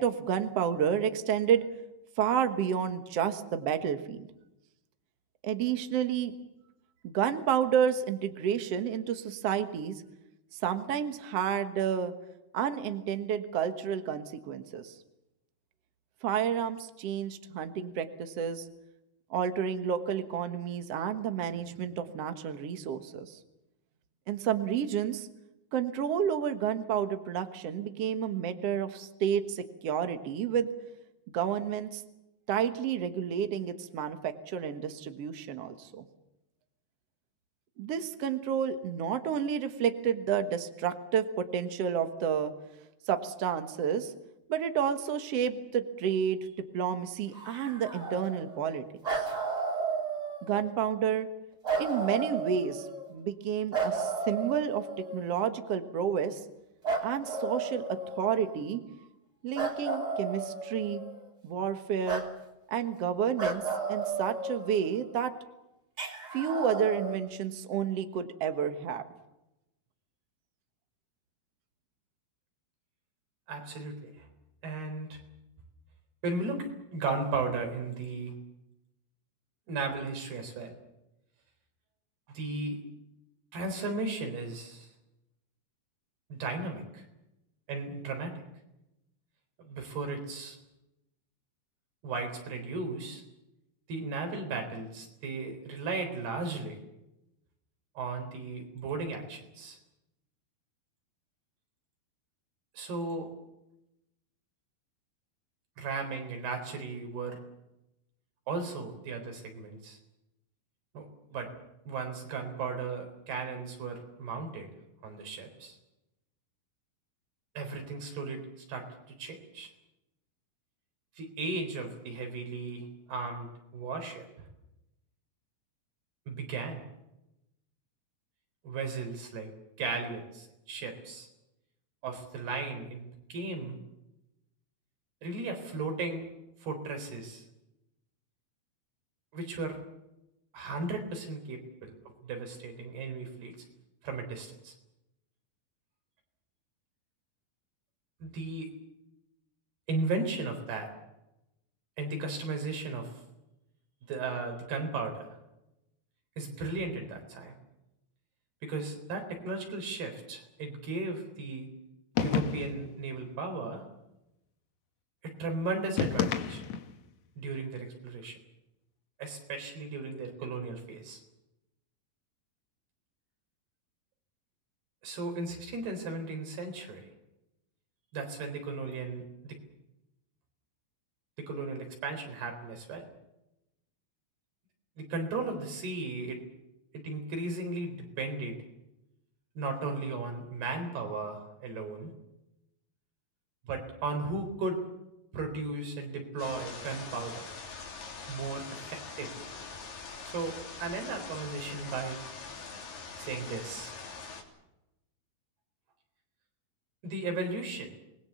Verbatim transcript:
of gunpowder extended far beyond just the battlefield. Additionally, gunpowder's integration into societies sometimes had uh, unintended cultural consequences. Firearms changed hunting practices, altering local economies and the management of natural resources. In some regions, control over gunpowder production became a matter of state security, with governments tightly regulating its manufacture and distribution also. This control not only reflected the destructive potential of the substances, but it also shaped the trade, diplomacy, and the internal politics. Gunpowder, in many ways, became a symbol of technological prowess and social authority, linking chemistry, warfare, and governance in such a way that few other inventions only could ever have. Absolutely. And when we look at gunpowder in the naval history as well, the transformation is dynamic and dramatic. Before its widespread use, the naval battles they relied largely on the boarding actions. So ramming and archery were also the other segments. No, but once gunpowder cannons were mounted on the ships, everything slowly started to change. The age of the heavily armed warship began. Vessels like galleons, ships of the line, it became really a floating fortresses which were one hundred percent capable of devastating enemy fleets from a distance. The invention of that and the customization of the, uh, the gunpowder is brilliant at that time, because that technological shift it gave the European naval power a tremendous advantage during their exploration, especially during their colonial phase. So in sixteenth and seventeenth century, that's when the colonial the, the colonial expansion happened as well. The control of the sea it, it increasingly depended not only on manpower alone, but on who could produce and deploy gunpowder more effectively. So I'll end our conversation by saying this: the evolution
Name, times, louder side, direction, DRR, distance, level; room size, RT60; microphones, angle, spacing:
voice 1, 0.0-1.7 2.2-4.3 5.4-6.3 7.0-10.0 10.6-12.1 12.5-14.9 16.2-18.6 19.3-23.4 24.3-25.3 25.7-30.7 31.3-32.0 32.5-36.1 37.8-42.5 43.1-44.1 44.5-48.8 49.1-49.2 50.4-51.3 51.8-54.9 55.1-56.4 57.0-58.8 59.4-61.0 61.4-62.2 62.7-63.6 63.9-65.3 66.3-69.0, right 8 dB, 55° right, 8 dB, 1.8 m, -30 dB
Bulldog Howl Edited, 47.3-48.7 49.0-50.7 51.6-53.1 53.7-55.3 56.8-58.5 59.5-61.2 62.1-62.3 63.4-65.0 66.0-67.2, right 4 dB, 25° right, 3.4 m, -33 dB
voice 2, 73.5-74.3 74.6-75.2 76.2-78.3 79.7-80.8 82.3-82.8 83.5-84.9 86.3-87.0 87.7-88.3 89.6-90.6 92.0-93.2 93.9-96.8 98.0-99.8 102.8-103.3 105.8-107.4 108.5-110.0 110.9-111.5 111.9-114.7 115.0-115.8 117.6-118.9 119.2-119.7 121.2-124.3 126.3-126.8 128.6-129.5 129.8-131.3 132.0-133.8 135.2-136.3 136.6-137.4 139.3-139.8 140.5-141.9 142.2-143.6 144.0-144.7 148.2-148.7 149.9-150.9 152.0-153.1 154.1-155.4 156.4-157.5 158.6-161.7 162.2-163.8 165.2-166.6 167.4-168.4 169.2-171.2 175.0-177.0 178.1-179.6 181.4-183.1 185.0-186.4 186.9-188.6 189.6-192.1 193.7-194.8 195.3-197.4 198.3-199.5 200.2-202.2 203.2-203.9 207.0-207.9, right 3 dB, 80° right, 4 dB, 5.9 m, -36 dB
sound 1, 162.2-162.9 166.0-167.0, left 6 dB, 65° left, 1.8 m, -30 dB
sound 2, 196.4-204.4, left 4 dB, 85° left, 5.4 m, -43 dB
26.5 x 21.0 x 7.0 m, 0.92 s
omnidirectional pair, 4.5 m